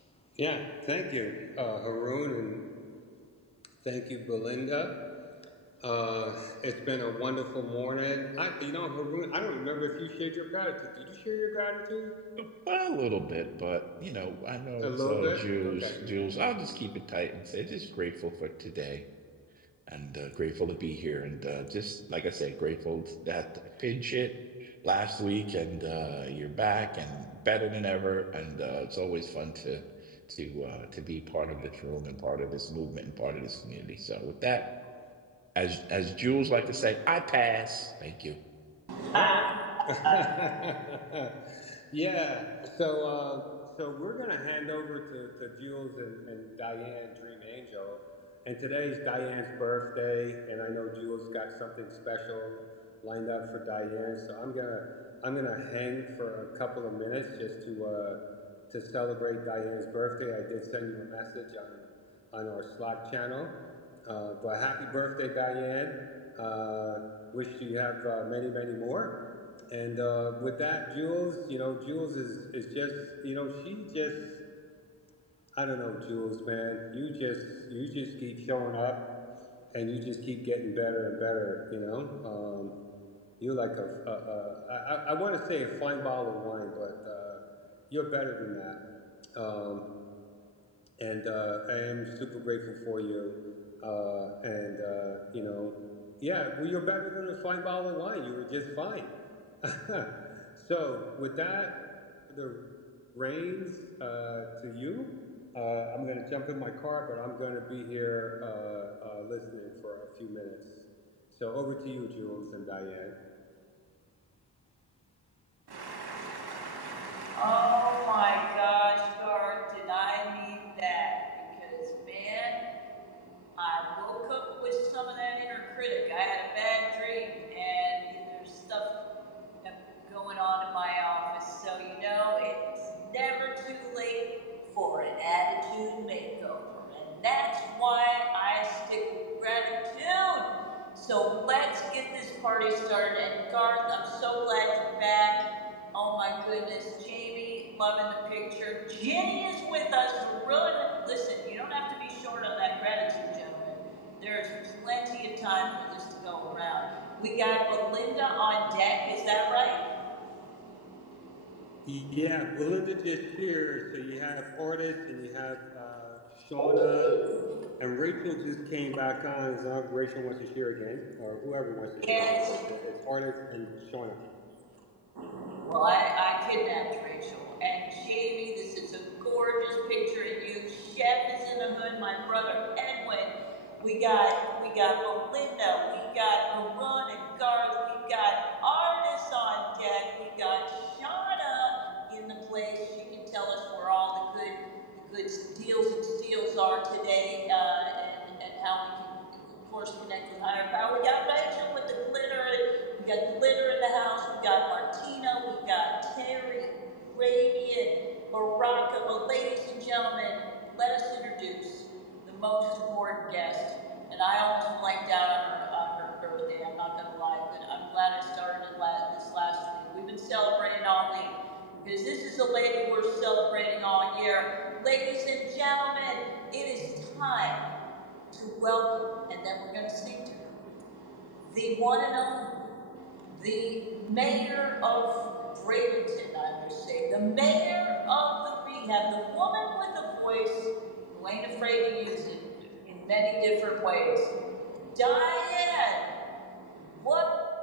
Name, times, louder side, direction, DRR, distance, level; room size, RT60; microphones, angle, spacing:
voice 1, 0.4-2.6 3.8-4.9 5.8-12.1 14.8-15.9 39.1-39.5 39.9-43.4 43.8-48.0 48.5-52.6 53.0-54.8 55.2-58.2 58.7-61.9 62.3-63.5 64.0-65.9 66.3-67.0 67.3-69.1 69.7-74.4 75.5-78.9 79.7-82.7 83.4-87.4 87.9-88.7 89.3-89.8 91.0-93.3 93.8-95.7 96.2-99.1 99.6-101.7 102.3-102.6 103.1-105.1 105.5-110.6 111.4-113.1 161.9-167.1 167.8-174.2 242.0-242.1, left 2 dB, 15° left, 6 dB, 0.8 m, -35 dB
voice 2, 12.4-19.0 19.9-23.5 23.8-24.3 24.6-34.7 35.6-38.4, right 4 dB, 25° right, 12 dB, 0.3 m, -33 dB
voice 3, 38.9-39.4 40.0-40.3 115.7-162.2 166.6-167.5 172.1-172.6 175.1-247.2, right 3 dB, 65° right, 2 dB, 1.2 m, -30 dB
9.4 x 6.4 x 4.3 m, 2.2 s
wide cardioid pair, 60°, 41 cm